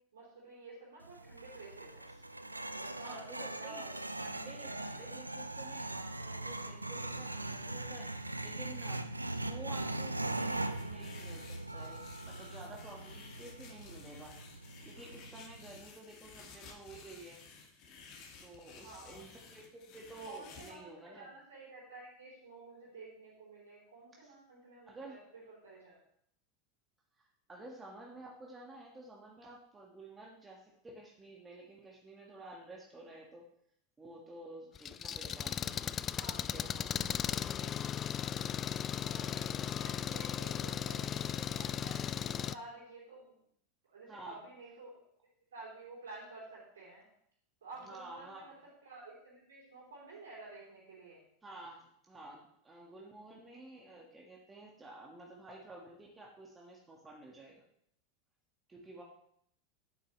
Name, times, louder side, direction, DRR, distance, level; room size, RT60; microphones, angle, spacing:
voice 1, 0.1-2.1 2.7-4.0 4.6-5.1 18.8-19.4 20.2-25.2 25.5-26.0 36.2-37.8 39.0-43.3 43.8-45.0 45.5-47.0 47.6-48.5 48.8-51.2, right 3 dB, 75° right, -5 dB, 3.2 m, -51 dB
sound 1, 1.0-15.8, right 2 dB, 90° right, 0.4 m, -41 dB
voice 2, 3.0-3.8 4.2-14.4 14.8-17.4 18.4-21.3 24.2-24.3 24.8-25.2 27.5-33.4 34.0-35.9 36.5-37.0 42.2-42.4 44.1-44.4 47.8-48.5 51.4-57.6 58.7-59.0, right 2 dB, 15° right, -2 dB, 1.6 m, -51 dB
sound 2, 10.6-20.7, left 5 dB, 45° left, 1.9 m, -55 dB
Engine, 34.7-42.5, left 9 dB, 30° left, 0.3 m, -36 dB
9.7 x 8.0 x 3.2 m, 0.71 s
figure-of-eight pair, 85°, 0 cm